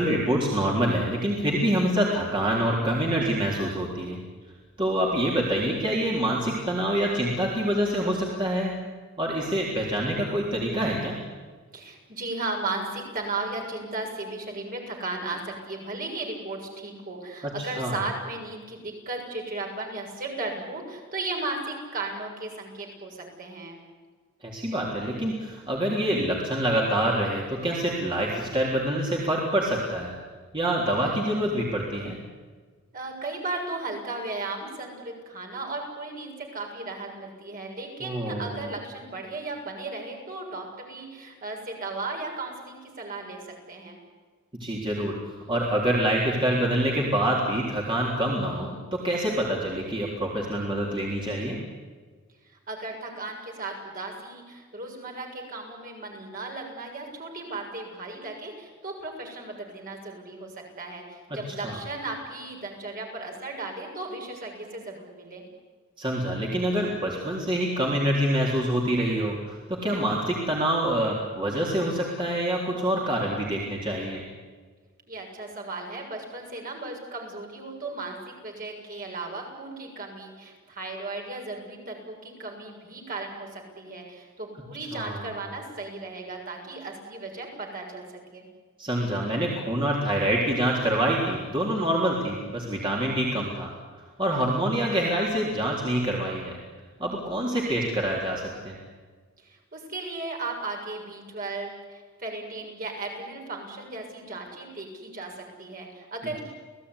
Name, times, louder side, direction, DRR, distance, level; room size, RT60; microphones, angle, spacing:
voice 1, 0.0-4.2 4.8-8.7 9.2-11.2 17.4-18.0 24.4-30.1 30.5-32.2 38.0-38.6 44.6-45.2 45.5-51.6 61.6-61.8 66.0-74.2 84.9-85.3 88.8-93.7 94.2-96.6 97.0-98.8, right 1 dB, 25° right, -3 dB, 3.8 m, -26 dB
voice 2, 11.7-23.8 32.9-44.0 52.7-65.4 75.1-88.1 88.3-88.4 99.4-106.4, right 2 dB, 45° right, 1 dB, 6.8 m, -36 dB
29.0 x 18.0 x 9.9 m, 1.5 s
head